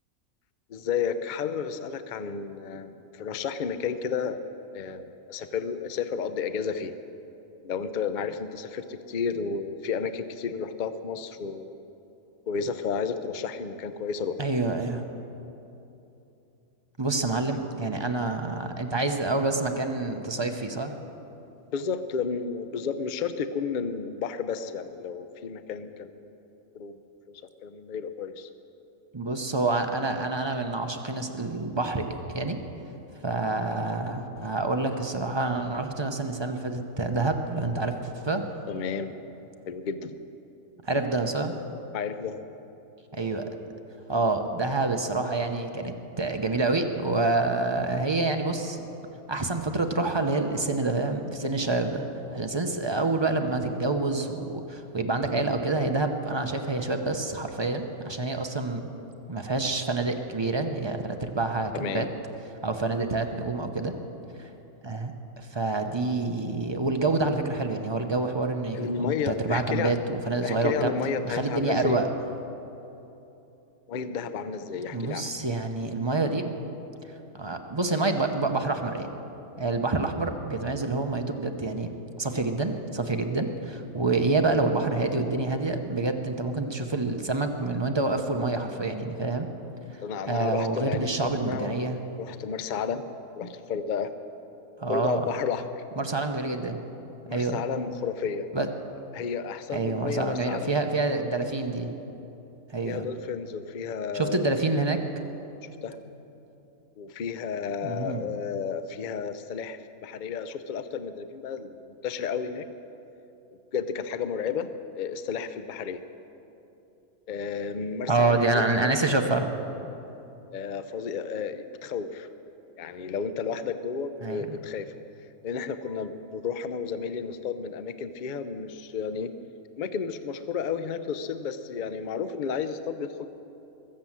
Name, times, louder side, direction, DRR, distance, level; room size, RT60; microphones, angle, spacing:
voice 1, 0.7-4.4 4.7-6.9 7.6-11.7 12.5-14.4 21.7-26.3 26.7-27.0 27.6-28.5 38.7-39.2 39.7-40.2 41.9-42.4 61.7-62.1 68.7-70.0 70.4-72.0 73.9-75.3 90.0-93.0 93.3-94.1 94.9-95.7 97.3-98.5 99.1-100.7 102.8-104.5 105.8-106.0 107.0-112.7 113.7-116.0 117.3-119.0 120.5-122.3 122.8-124.9 125.4-129.3 129.8-133.3, left 6 dB, 50° left, 11 dB, 0.6 m, -32 dB
voice 2, 14.4-15.0 17.0-20.9 29.1-32.0 32.3-32.6 33.2-38.0 38.2-38.4 40.8-41.5 43.1-43.5 44.1-48.9 49.3-52.1 52.3-58.8 59.3-62.1 62.6-63.9 64.4-64.5 64.8-65.1 65.4-70.9 71.2-72.1 74.9-76.7 77.3-79.1 79.6-89.5 90.3-92.0 94.8-95.2 96.0-96.8 97.3-97.6 98.5-98.7 99.7-101.9 102.7-103.1 104.1-105.0 107.8-108.3 118.1-119.6 124.2-124.6, right 3 dB, 25° right, 5 dB, 0.7 m, -27 dB
22.0 x 7.7 x 7.4 m, 2.9 s
omnidirectional pair, 1.4 m